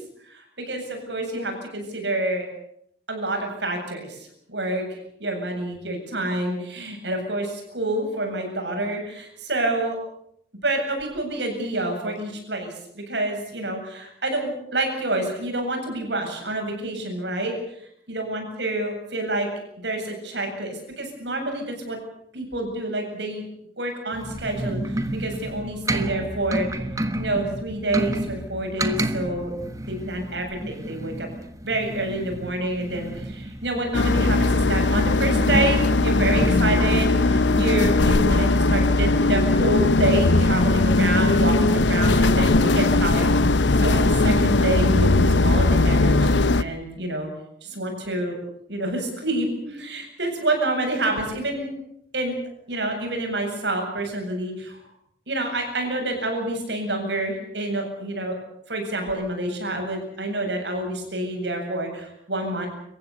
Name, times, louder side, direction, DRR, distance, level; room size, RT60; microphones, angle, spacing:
voice 1, 0.2-2.5 3.1-10.0 10.6-17.5 18.1-19.5 19.8-22.0 22.3-23.4 23.8-26.7 27.1-29.5 29.9-31.3 31.6-47.3 47.6-48.4 48.7-51.7 52.1-52.4 52.7-54.8 55.3-58.4 58.7-62.7, right 1 dB, 70° right, 3 dB, 7.8 m, -28 dB
sound 1, 24.1-37.7, right 1 dB, 20° right, 1.4 m, -31 dB
sound 2, 33.9-46.6, left 2 dB, 75° left, 0.8 m, -19 dB
26.5 x 15.5 x 8.5 m, 0.72 s
head